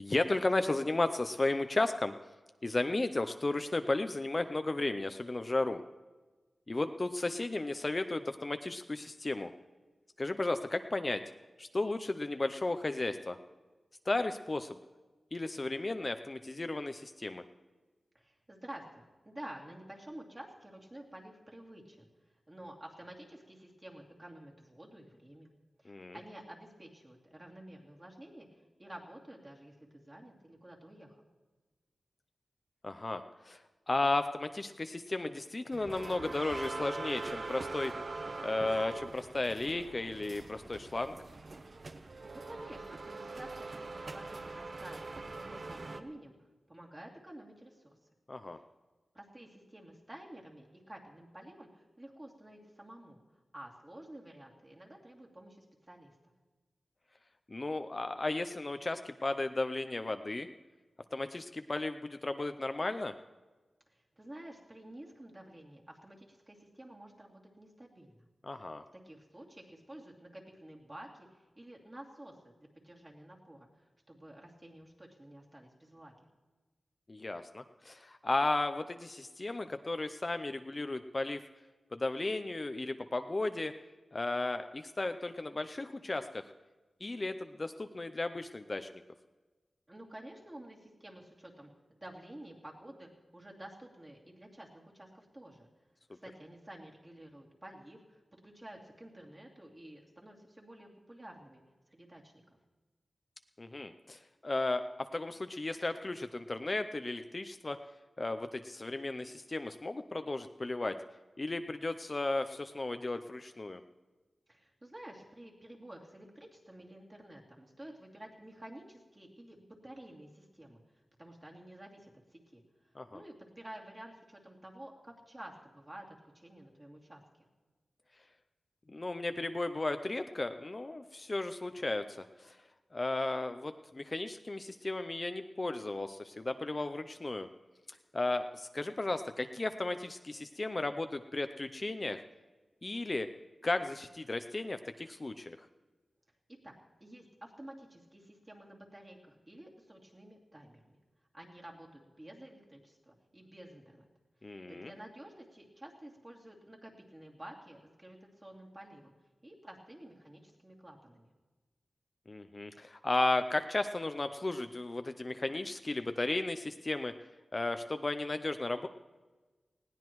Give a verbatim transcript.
Я только начал заниматься своим участком и заметил, что ручной полив занимает много времени, особенно в жару. И вот тут соседи мне советуют автоматическую систему. Скажи, пожалуйста, как понять, что лучше для небольшого хозяйства? Старый способ или современные автоматизированные системы? Здравствуй. Да, на небольшом участке ручной полив привычен, но автоматические системы экономят воду и время. М, Они обеспечивают равномерное увлажнение и работают даже если ты занят или куда-то уехал. Ага. А автоматическая система действительно намного дороже и сложнее, чем простой, э, чем простая лейка или простой шланг? Ну, конечно, автоматизация положительных ставок, но со временем помогает экономить ресурсы. Ага. Простые системы с таймерами и капельным поливом легко установить самому, а сложные варианты иногда требуют помощи специалистов. Ну, а, а если на участке падает давление воды, автоматический полив будет работать нормально? Ты знаешь, при низком давлении автоматическая система может работать нестабильно. Ага. В таких случаях используют накопительные баки или насосы для поддержания напора, чтобы растения уж точно не остались без влаги. Ясно. А вот эти системы, которые сами регулируют полив по давлению или по погоде, э, их ставят только на больших участках или это доступно и для обычных дачников? Ну, конечно, умные системы с учетом давления и погоды уже доступны и для частных участков тоже. Супер. Кстати, они сами регулируют полив, подключаются к интернету и становятся все более популярными среди дачников. Мгм. Э, А в таком случае, если отключат интернет или электричество, э, вот эти современные системы смогут продолжить поливать или придется все снова делать вручную? Ну, знаешь, при перебоях с электричеством или интернетом стоит выбирать механические или батарейные системы, потому что они не зависят от сети. Ну Ага. и подбирай вариант с учетом того, как часто бывают отключения на твоем участке. Ну, у меня перебои бывают редко, но все же случаются. Э, Вот механическими системами я не пользовался, всегда поливал вручную. Э, Скажи, пожалуйста, какие автоматические системы работают при отключениях или как защитить растения в таких случаях? Итак, есть автоматические системы на батарейках или с ручными таймерами. Они работают без электричества и без интернета. И М, для надежности часто используют накопительные баки с гравитационным поливом и простыми механическими клапанами. мгм. А как часто нужно обслуживать вот эти механические или батарейные системы, э, чтобы они надежно работали?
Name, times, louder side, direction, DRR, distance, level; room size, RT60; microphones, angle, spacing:
voice 1, 0.0-2.1 2.6-5.8 6.7-9.5 10.2-11.2 11.6-13.4 14.1-14.8 15.3-17.4 25.9-26.2 32.8-33.6 33.9-37.9 38.4-41.1 48.3-48.6 57.5-60.5 61.1-63.1 68.4-68.8 77.1-81.4 81.9-83.7 84.1-86.5 87.0-88.9 103.6-107.8 108.2-111.0 111.4-113.8 123.0-123.2 128.9-132.6 132.9-137.5 138.1-142.2 142.8-143.3 143.6-145.6 154.4-154.9 162.3-167.1 167.5-168.9, left 2 dB, 35° left, 8 dB, 0.5 m, -34 dB
voice 2, 18.1-22.0 22.5-25.5 25.8-31.2 42.0-42.1 42.5-46.3 46.7-47.9 48.5-48.6 49.1-53.2 53.5-56.3 63.9-68.2 68.9-76.1 89.9-95.7 96.1-101.6 101.9-102.2 114.5-120.8 121.2-122.6 123.1-127.2 146.6-146.7 147.0-151.0 151.3-154.1 154.7-159.1 159.4-161.3, right 1 dB, 25° right, -3 dB, 2.8 m, -51 dB
sound 1, 35.7-46.0, right 3 dB, 55° right, 0.8 m, -43 dB
20.0 x 16.5 x 3.1 m, 1.2 s
wide cardioid pair, 90°, 0 cm